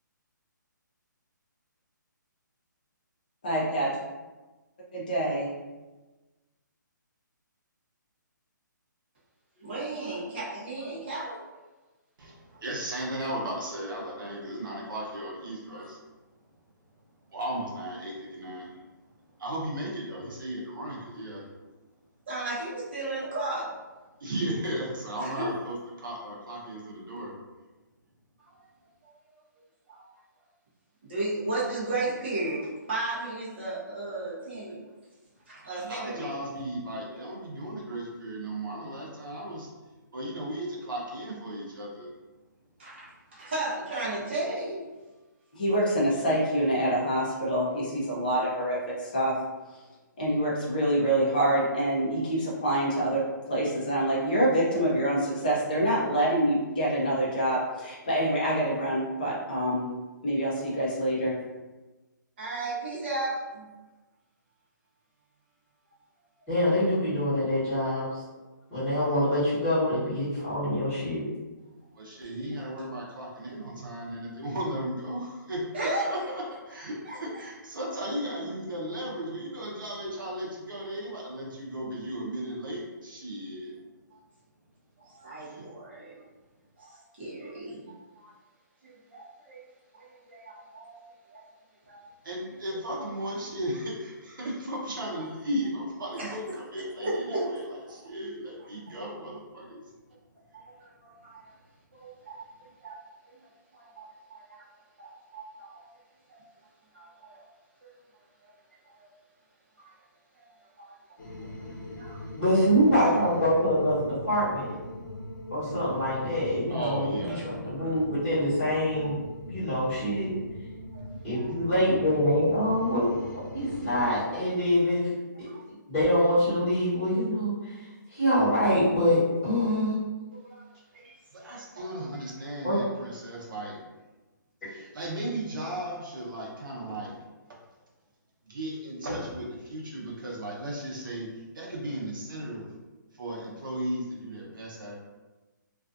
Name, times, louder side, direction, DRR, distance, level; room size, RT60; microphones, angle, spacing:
voice 1, 3.4-3.9 4.9-5.5 45.5-49.4 50.2-53.2 53.5-59.9 60.2-61.4, right 1 dB, 25° left, -5 dB, 0.6 m, -26 dB
voice 2, 9.6-11.4 22.3-23.7 25.2-25.5 29.0-29.1 29.9-30.0 31.0-34.8 35.5-36.4 42.8-44.8 62.4-63.6 75.7-76.1 77.0-77.2 85.0-86.2 86.8-87.9 88.2-88.3 88.8-89.6 89.9-91.0 91.3-91.4 91.9-92.0 96.2-96.3 97.0-97.5 100.5-101.5 101.9-102.4 102.8-103.0 103.7-104.7 105.0-105.8 106.9-107.4 107.8-107.9 108.9-109.0 110.4-110.5 110.9-111.0 111.9-112.2 115.7-116.1 119.0-119.1 120.9-121.5 125.5-125.6 130.4-130.6 130.9-131.1 131.8-131.9, right 2 dB, 35° right, -8 dB, 0.7 m, -35 dB
voice 3, 12.2-16.0 17.3-18.8 19.4-21.5 24.2-27.3 35.7-39.7 40.1-42.1 71.9-83.7 85.4-85.6 92.2-99.8 116.7-117.9 131.3-133.8 134.6-137.2 137.5-137.6 138.4-142.7 143.1-144.9, right 1 dB, 85° right, -3 dB, 0.7 m, -35 dB
voice 4, 66.5-68.2 68.7-71.2 112.3-114.7 115.5-117.2 117.6-119.2 119.5-120.3 121.2-123.0 123.5-125.1 125.4-125.5 125.9-130.0 132.6-132.7, equal, 5° left, -18 dB, 1.1 m, -25 dB
sound 1, 111.2-124.2, left 1 dB, 85° left, 0.8 m, -41 dB
2.4 x 2.3 x 2.5 m, 1.2 s
hypercardioid pair, 180°, 11 cm